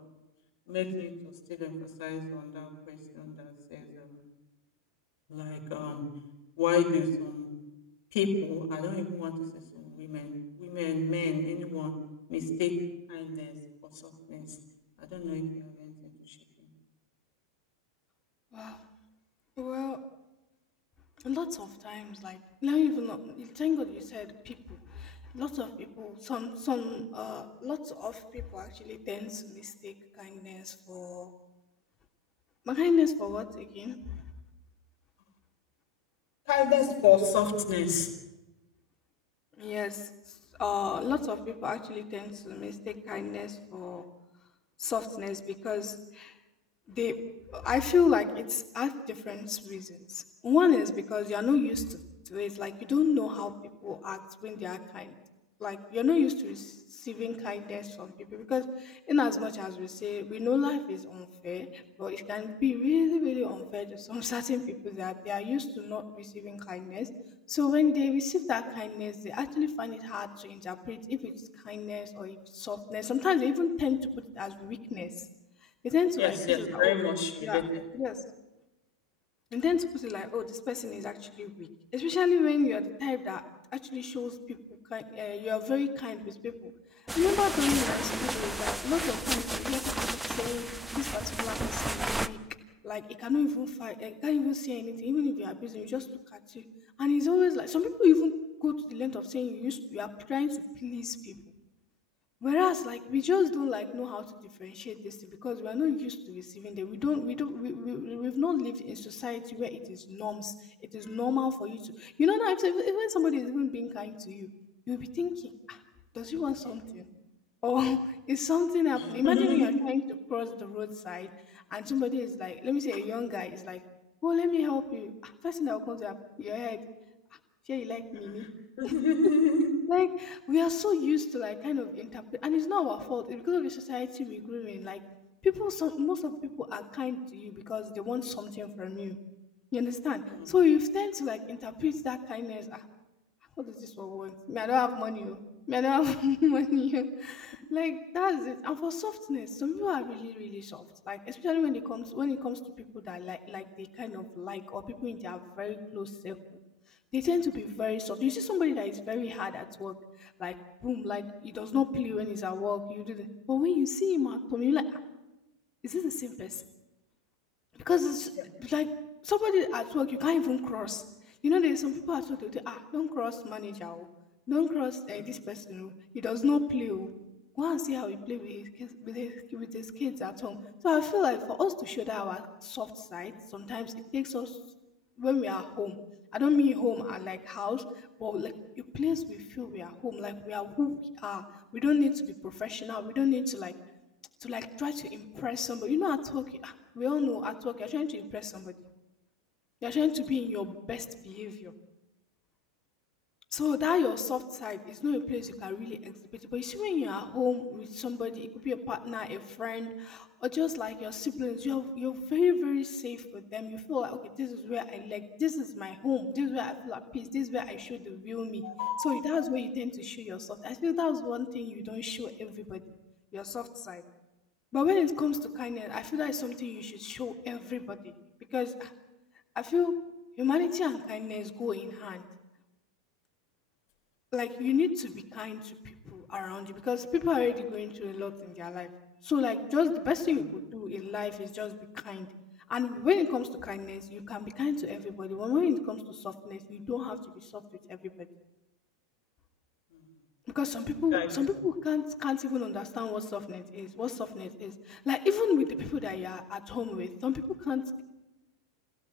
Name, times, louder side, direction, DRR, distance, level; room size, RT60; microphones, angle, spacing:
voice 1, 0.7-1.7 2.0-4.2 5.3-6.0 6.6-7.5 8.1-9.3 9.7-11.9 12.3-12.7 13.1-13.5 14.0-14.4 15.0-16.4 36.5-38.1 76.2-77.8 118.9-119.7 128.2-128.5 128.8-129.7 140.3-140.5 175.1-175.3 218.6-219.5 240.3-240.5 249.9-250.0 251.1-251.3, left 7 dB, 60° left, 2 dB, 4.9 m, -29 dB
voice 2, 19.6-20.0 21.2-31.3 32.7-34.0 39.6-40.1 40.6-44.0 44.8-46.3 46.9-47.1 47.5-52.0 52.3-53.5 53.8-55.1 55.6-67.1 67.5-71.3 71.6-75.1 75.8-77.0 77.4-77.7 77.9-78.2 79.5-83.4 83.7-84.6 84.9-86.7 87.1-90.6 91.0-92.4 92.8-96.1 96.3-96.6 97.0-98.3 98.6-101.3 102.4-104.2 104.6-110.5 110.9-114.5 114.9-115.8 116.1-117.1 117.6-120.0 120.3-123.8 124.2-126.8 127.7-128.5 129.9-135.0 135.4-139.2 139.7-142.8 143.6-145.4 145.7-152.6 152.9-156.3 157.1-159.9 160.2-160.5 160.8-164.8 165.8-166.6 167.7-168.3 168.6-168.9 169.2-171.0 171.4-174.1 174.5-177.1 177.6-180.6 180.8-184.6 185.2-186.0 186.3-188.5 188.9-191.4 191.7-193.7 194.4-198.7 199.8-201.7 203.5-206.1 206.5-218.6 219.0-222.8 223.3-224.0 224.7-228.1 228.5-228.9 229.6-229.9 230.4-232.3 234.3-238.9 239.2-242.3 242.7-247.2 247.4-247.6 247.9-248.3 250.5-258.0, left 6 dB, 25° left, 4 dB, 2.9 m, -31 dB
sound 1, 87.1-92.3, right 1 dB, 5° right, 1.0 m, -33 dB
27.5 x 16.5 x 8.8 m, 1.0 s
hypercardioid pair, 100°, 2 cm